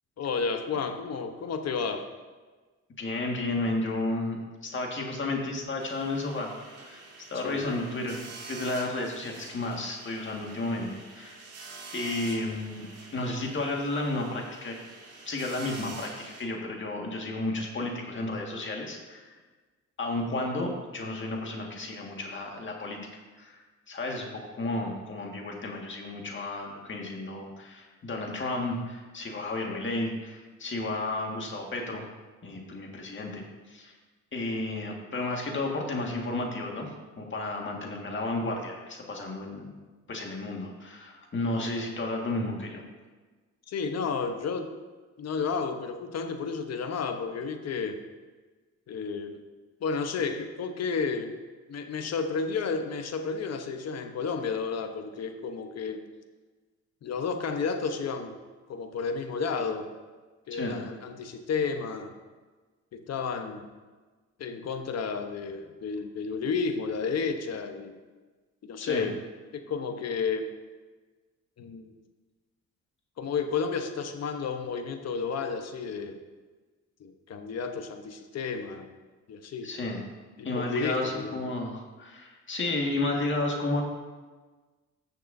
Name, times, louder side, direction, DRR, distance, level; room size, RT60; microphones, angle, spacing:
voice 1, 0.2-2.1 7.4-7.8 43.7-44.7 45.2-48.0 48.9-49.4 49.8-51.4 51.7-56.0 57.0-58.3 58.7-59.9 60.5-62.1 62.9-63.7 64.4-68.0 68.6-69.2 69.5-70.5 71.6-71.9 73.2-76.2 77.0-78.9 79.3-79.7 80.4-81.5, left 5 dB, 55° left, 7 dB, 1.0 m, -32 dB
voice 2, 3.0-6.5 6.8-11.4 11.9-14.8 15.3-16.1 16.4-19.4 20.0-32.0 32.4-33.9 34.3-36.9 37.2-39.7 40.1-42.9 60.5-60.8 68.8-69.1 79.6-80.0 80.4-83.8, left 2 dB, 40° left, 0 dB, 1.8 m, -32 dB
sound 1, 5.8-16.4, right 3 dB, 55° right, 1.9 m, -46 dB
14.5 x 6.5 x 2.7 m, 1.3 s
cardioid pair, 90°, 30 cm